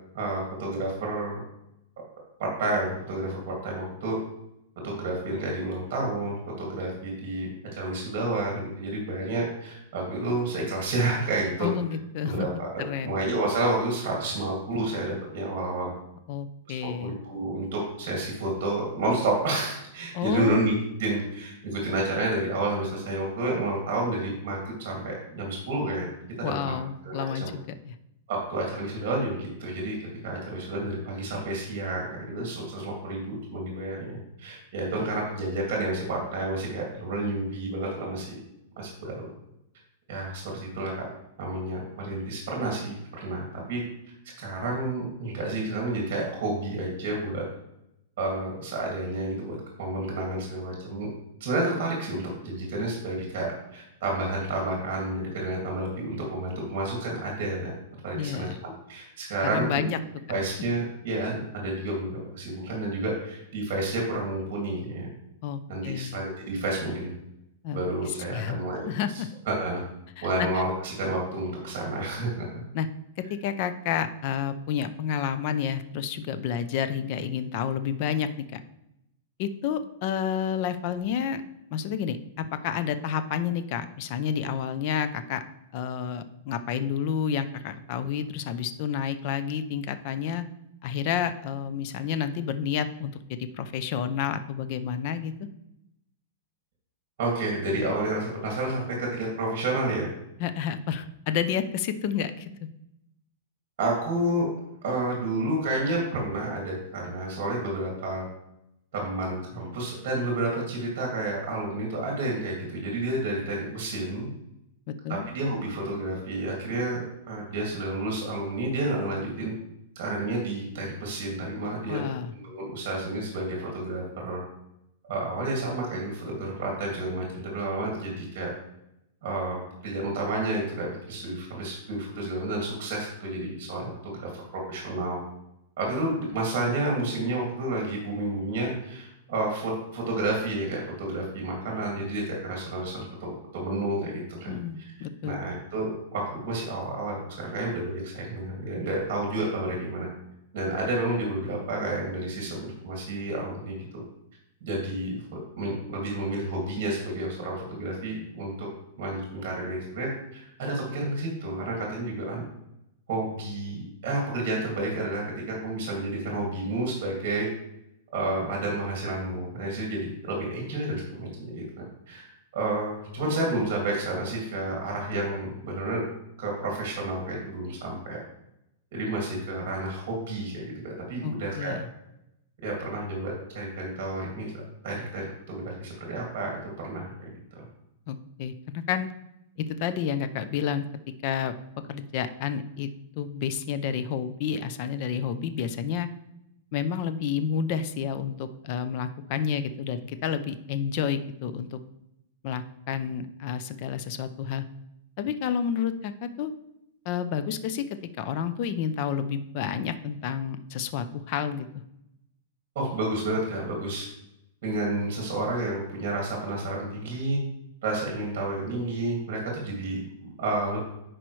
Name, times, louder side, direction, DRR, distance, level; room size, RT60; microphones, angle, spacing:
voice 1, 0.1-1.4 2.4-4.2 4.8-7.5 7.8-11.7 12.2-15.9 16.7-20.7 21.0-26.1 26.4-26.7 27.0-27.5 28.3-30.0 30.2-38.3 38.8-39.3 40.1-41.1 41.4-43.8 44.4-47.4 48.2-51.1 51.4-57.7 58.0-58.5 58.9-59.9 60.3-65.1 65.7-67.1 67.7-68.9 69.5-69.8 70.2-72.6 97.2-100.1 103.8-104.5 104.8-108.2 108.9-114.3 115.1-119.5 120.0-122.0 122.4-124.4 125.1-128.5 129.2-135.2 135.8-144.9 145.2-150.1 150.5-153.8 154.6-158.7 159.0-162.4 163.1-167.5 168.1-172.2 172.5-176.0 176.4-178.2 178.9-181.7 182.6-184.5 184.8-186.6 186.8-187.6 212.8-214.1 214.6-217.4 217.8-220.0 220.4-220.8, right 2 dB, 45° right, -1 dB, 2.0 m, -30 dB
voice 2, 11.6-13.1 16.3-17.1 20.1-20.7 26.4-27.5 27.8-27.9 58.1-58.5 59.4-60.0 65.4-66.2 67.6-67.8 68.3-68.6 68.9-69.3 70.2-70.6 72.7-72.9 73.3-78.6 79.4-81.4 81.7-85.4 85.7-90.5 90.8-95.3 100.4-102.5 114.9-115.3 121.9-122.3 144.5-145.4 181.2-181.9 188.1-189.1 189.6-190.8 191.2-191.5 191.9-192.9 193.2-196.1 196.7-201.8 202.4-204.6 205.2-206.5 207.1-211.7, left 8 dB, 40° left, 11 dB, 0.5 m, -30 dB
10.0 x 4.5 x 3.1 m, 0.83 s
supercardioid pair, 165°, 0 cm